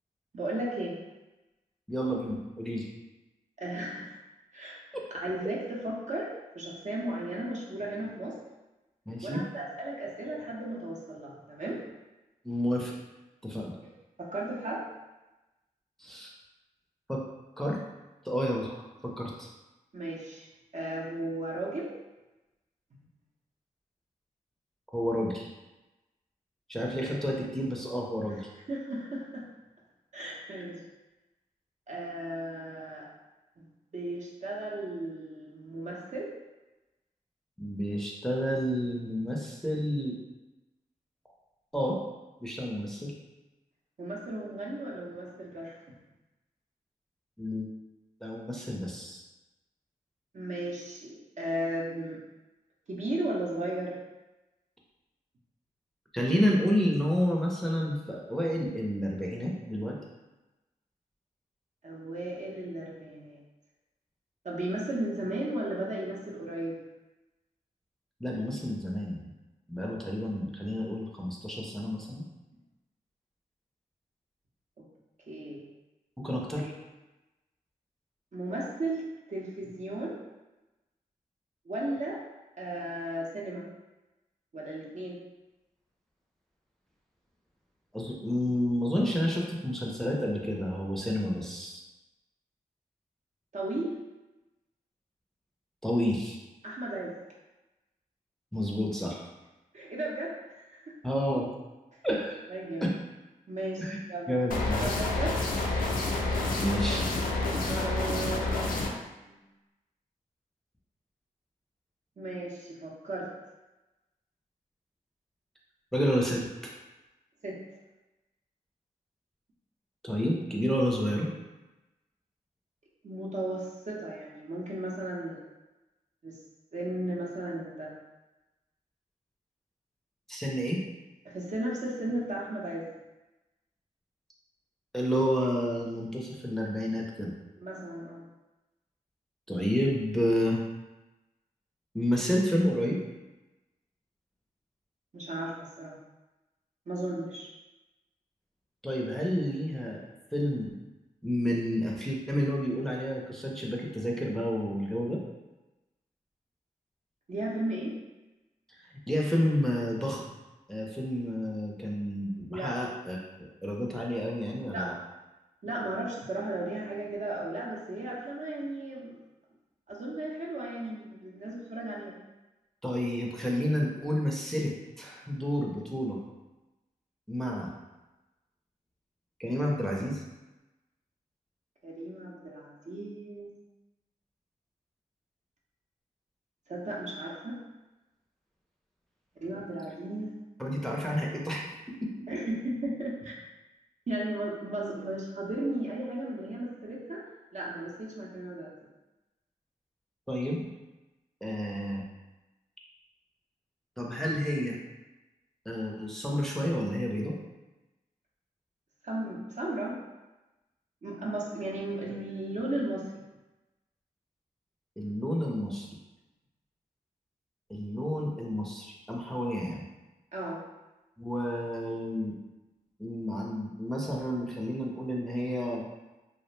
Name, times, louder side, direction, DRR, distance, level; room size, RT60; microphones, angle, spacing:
voice 1, 0.3-1.0 3.6-4.2 4.5-8.4 9.2-11.8 14.2-14.8 19.9-20.5 20.7-21.9 28.7-29.4 30.1-30.8 31.9-33.1 33.6-36.3 44.0-45.9 50.3-52.2 52.9-54.0 61.8-63.4 64.4-66.8 75.3-75.7 76.5-76.7 78.3-80.2 81.7-82.2 82.6-83.6 84.5-85.2 93.5-94.0 96.6-97.1 99.7-101.0 102.5-102.9 103.5-104.3 104.7-105.4 107.6-109.4 112.2-113.3 117.4-117.6 123.0-125.4 126.2-126.4 126.7-127.9 131.2-132.9 137.6-138.2 145.1-146.0 146.9-147.5 157.3-158.0 162.5-162.7 164.7-164.9 165.6-169.2 169.9-172.2 181.8-183.5 186.7-187.6 189.4-190.4 192.3-193.4 194.1-197.2 197.5-198.7 209.0-210.0 211.0-213.2 220.3-220.6, right 1 dB, 55° right, -3 dB, 0.6 m, -35 dB
voice 2, 1.9-2.9 4.9-5.1 9.1-9.4 12.4-12.9 13.4-13.8 16.0-16.3 17.1-17.2 17.6-17.8 18.2-19.5 24.9-25.5 26.7-28.5 37.6-40.2 41.7-42.0 42.4-43.1 47.4-47.7 48.2-49.2 56.1-60.0 68.2-69.3 69.7-72.2 76.2-76.7 87.9-91.8 95.8-96.4 98.5-99.3 101.0-101.5 102.0-102.4 102.8-102.9 103.8-104.0 104.3-104.9 106.6-107.1 115.9-116.5 120.0-121.3 130.3-130.8 134.9-137.3 139.5-140.6 141.9-143.0 148.8-150.0 150.3-150.7 151.2-155.2 159.1-160.2 160.7-164.9 172.8-176.2 177.3-177.7 179.4-180.2 190.6-191.6 191.9-192.1 200.3-200.6 201.4-202.0 204.0-204.8 205.7-207.4 215.0-215.9 217.7-219.8 221.2-222.3 223.0-225.8, equal, 5° left, -3 dB, 0.5 m, -30 dB
sound 1, 104.5-108.9, left 2 dB, 75° left, 0.4 m, -29 dB
2.4 x 2.0 x 3.1 m, 1.0 s
cardioid pair, 55°, 14 cm